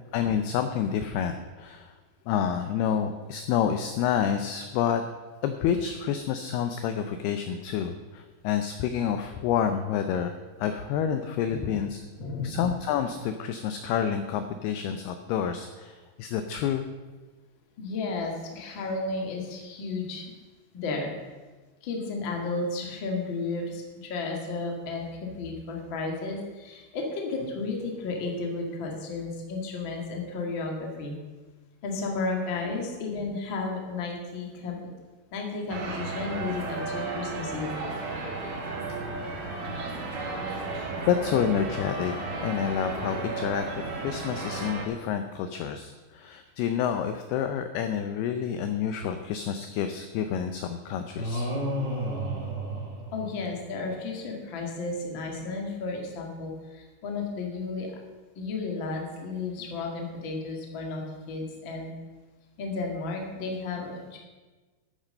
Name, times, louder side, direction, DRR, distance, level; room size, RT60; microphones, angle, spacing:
voice 1, 0.1-1.9 2.3-5.0 5.4-10.3 10.6-12.0 12.4-16.8 41.1-42.1 42.4-51.5, left 8 dB, 85° left, 8 dB, 2.3 m, -28 dB
voice 2, 12.2-12.5 17.8-20.3 20.7-21.1 21.8-31.1 31.8-34.9 35.3-37.7 53.1-57.9 58.3-61.9 62.6-64.2, left 3 dB, 50° left, 1 dB, 1.4 m, -33 dB
sound 1, 35.7-44.9, right 3 dB, 75° right, 4.6 m, -34 dB
groan with echo, 51.2-53.7, equal, 25° right, 1.9 m, -31 dB
11.0 x 9.1 x 6.5 m, 1.3 s
omnidirectional pair, 5.3 m